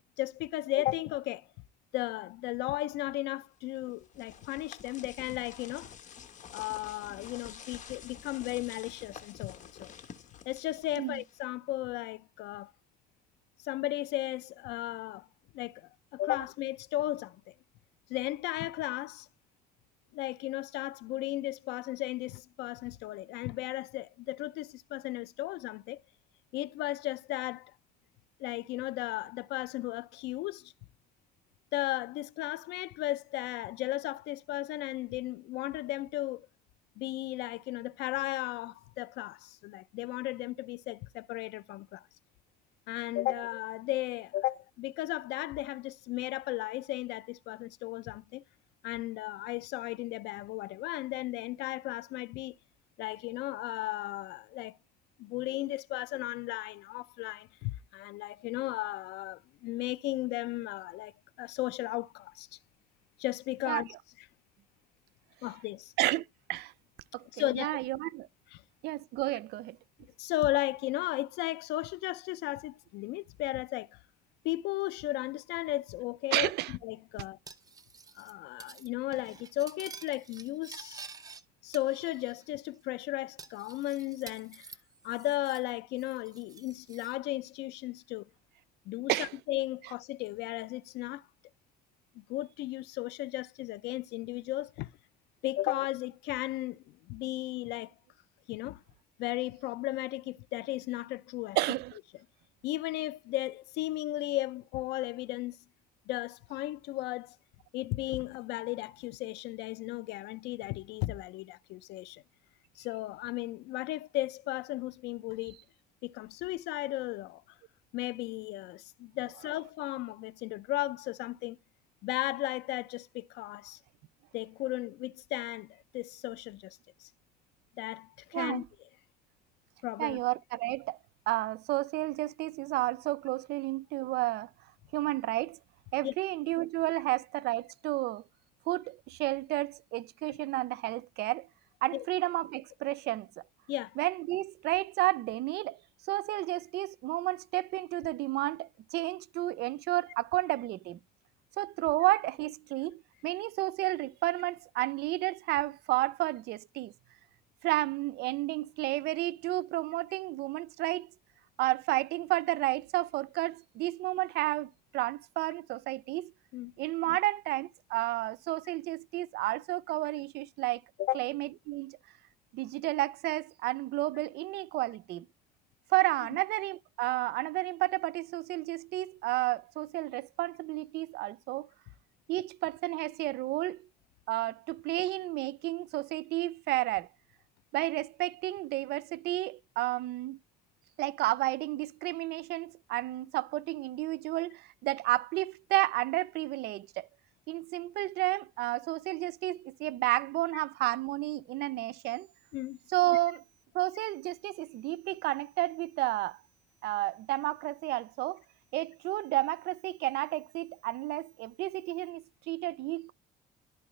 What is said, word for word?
just because they think, okay, the the law is not enough to like punish them, they can like you know uh you know be, become very malicious and so on. So let's just say, for example, like uh, somebody says uh like a classmate stole something, so the entire class like you know starts bullying this person, saying this person stole it, and whereas the, the truth is this person who stole something, it was just that like you know the the person who accused the this classmate was the, jealous of this person and didn't wanted them to be like you know the pariah of the class. So, like they wanted them to be se- separated from class, and uh, they, because of that, they have just made up a lie saying that this person stole something, and uh, I saw it in their bag or whatever, and then the entire class might be like you know uh, like bullying this person online, offline, and like you know uh, making them uh, like a social outcast just Yeah, because of this. okay. So Yeah, you are. Yes, go ahead, go ahead. so like you know it's like social justice has its limits, whereas like people should understand it's okay like uh, uh, you know like it's okay to like use social justice to pressurize governments and other like you know the ins- larger institutions to do something positive, whereas it's not good to use social justice against individuals because it can be like you know very problematic if that is not a true accusation, even if there seemingly ev- all evidence does point towards it being a valid accusation. There is no guarantee that it is a valid accusation. So I mean, what if this person who's being bullied becomes suicidal, or maybe uh, s- the self harm or gets into drugs or something bad like that, just because they couldn't withstand this social justice? That Yeah, can be yeah, you problematic. are correct. Uh, social justice is also closely linked to uh, human rights. Yeah, Every individual has the rights to food, shelters, education, and healthcare, yeah, and freedom of expressions. yeah, When these rights are denied, social justice movements step into the demand change to ensure accountability. So, throughout history, many social reformers and leaders have fought for justice, from ending slavery to promoting women's rights or fighting for the rights of workers. These movements have transformed societies. mm, In modern times, uh, social justice also cover issues like climate change, digital access, and global inequality. For another im- uh, another important part is social justice, uh, social responsibilities also. Each person has a role uh, to play in making society fairer by respecting diversity, um, like avoiding discriminations and supporting individual that uplift the underprivileged. In simple term, uh, social justice is a backbone of harmony in a nation. mm, So social justice is deeply connected with uh, uh, democracy also. A true democracy cannot exist unless every citizen is treated equally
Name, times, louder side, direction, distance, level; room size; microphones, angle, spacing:
voice 1, 0.2-1.5 1.9-5.9 6.5-9.9 10.5-12.7 13.6-15.3 15.5-17.5 18.1-19.3 20.1-26.0 26.5-27.7 28.4-30.7 31.7-36.5 37.0-42.1 42.9-48.4 48.8-52.6 53.0-54.8 55.2-61.1 61.4-62.6 63.2-63.9 65.4-65.9 67.3-67.7 68.5-68.6 70.2-74.0 74.4-77.4 78.1-81.1 81.6-84.7 85.0-88.3 88.9-91.2 92.1-94.9 95.4-97.9 98.5-98.8 99.2-101.6 102.6-105.6 106.1-107.4 107.7-112.2 112.8-115.6 116.0-117.4 117.9-121.6 122.0-123.8 124.3-127.1 127.8-128.6 129.8-130.2 136.0-136.1 141.9-142.1 143.7-144.0 166.5-166.7 171.0-171.2 202.5-202.8, left 16 dB, 85° left, 0.5 m, -35 dB
sound 1, 3.7-11.6, left 7 dB, 45° left, 1.1 m, -49 dB
voice 2, 66.0-66.7 67.1-68.3 68.8-69.8 76.3-76.7 89.1-89.3 101.6-101.9 128.3-128.6 130.0-131.0 131.3-134.5 134.9-135.6 135.9-138.2 138.7-141.5 141.8-143.3 144.0-145.8 146.1-151.0 151.6-156.9 157.6-161.1 161.6-166.3 166.8-170.8 171.1-172.0 172.5-175.3 175.9-181.7 182.3-183.9 184.3-187.1 187.7-190.4 191.0-197.1 197.5-202.3 202.9-203.4 203.7-206.4 206.8-208.4 208.7-213.1, right 18 dB, 75° right, 0.4 m, -31 dB
Cutlery silverware, 77.5-78.3 78.6-78.9 79.1-81.4 81.7-82.4 82.7-82.8 83.4-85.7 86.0-87.1, right 4 dB, 20° right, 0.8 m, -49 dB
12.0 x 4.6 x 3.0 m
cardioid pair, 110°, 17 cm